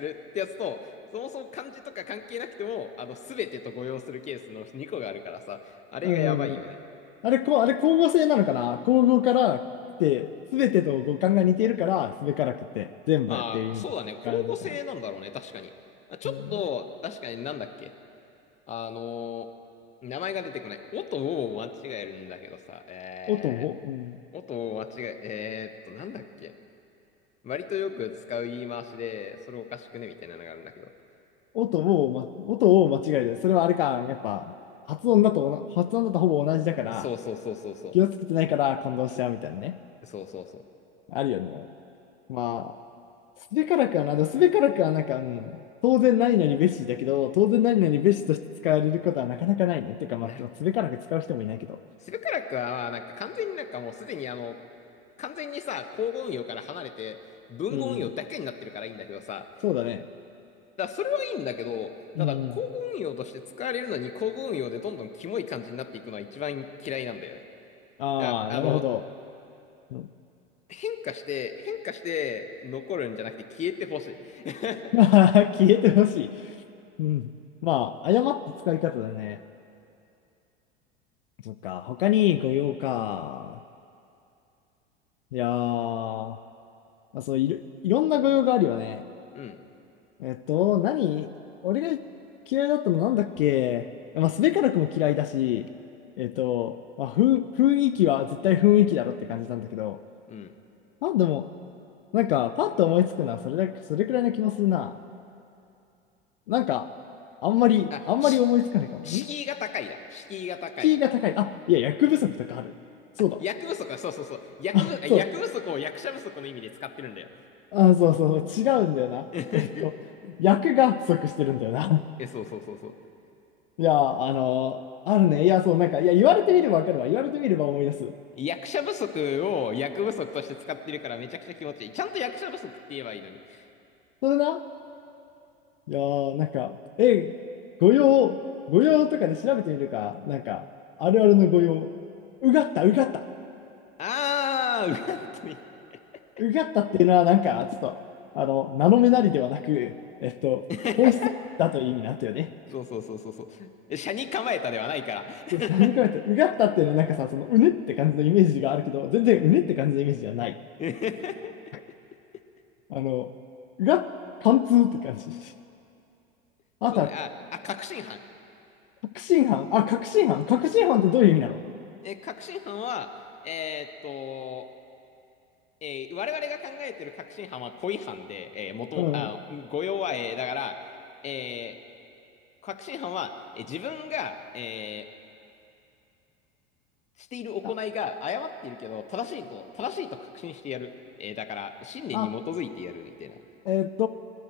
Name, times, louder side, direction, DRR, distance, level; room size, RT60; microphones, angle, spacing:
voice 1, 0.0-6.8 13.3-15.7 16.1-17.9 18.7-19.5 20.0-23.7 24.3-26.5 27.4-30.9 37.0-38.0 40.0-40.6 50.2-50.4 52.0-54.6 55.2-57.2 57.5-59.4 60.8-61.9 62.2-67.4 68.2-68.8 70.7-74.9 89.3-89.6 100.3-100.5 107.9-108.4 109.0-110.9 113.4-117.3 119.3-119.9 122.2-122.9 128.3-133.6 144.0-145.6 150.7-151.3 152.7-155.9 160.8-161.5 166.9-168.2 172.0-173.1 173.4-174.7 175.8-180.8 181.2-181.7 182.6-185.1 187.2-190.9 191.2-193.3, left 8 dB, 25° left, 10 dB, 0.7 m, -33 dB
voice 2, 6.0-6.6 7.2-9.6 10.0-10.3 10.5-13.8 14.3-14.4 16.2-16.4 23.3-24.2 31.5-34.5 34.9-37.1 37.9-39.8 41.1-41.7 42.3-42.7 43.5-45.6 45.8-51.8 57.7-58.0 59.6-60.0 62.2-62.5 68.0-69.0 69.9-70.1 74.9-76.5 77.0-77.3 77.6-79.4 81.4-83.6 85.3-86.4 87.1-89.0 90.2-91.3 91.6-92.0 92.5-93.9 94.1-95.7 96.2-100.0 101.0-101.5 102.1-105.0 106.5-106.9 107.4-109.3 110.8-112.7 113.2-113.4 114.7-115.2 117.7-119.3 119.5-119.9 120.4-122.0 123.8-128.1 134.2-134.6 135.9-137.3 137.8-138.4 138.7-140.7 141.0-141.9 142.4-143.3 146.4-148.0 148.3-149.9 150.2-150.6 151.0-151.2 151.6-152.5 155.5-160.6 162.9-163.3 163.8-164.1 164.4-165.5 166.8-167.1 169.1-171.6 179.0-179.3 192.1-192.3 193.7-194.1, left 13 dB, 65° left, 12 dB, 0.5 m, -23 dB
21.0 x 12.0 x 4.5 m, 2.7 s
figure-of-eight pair, 75°, 30 cm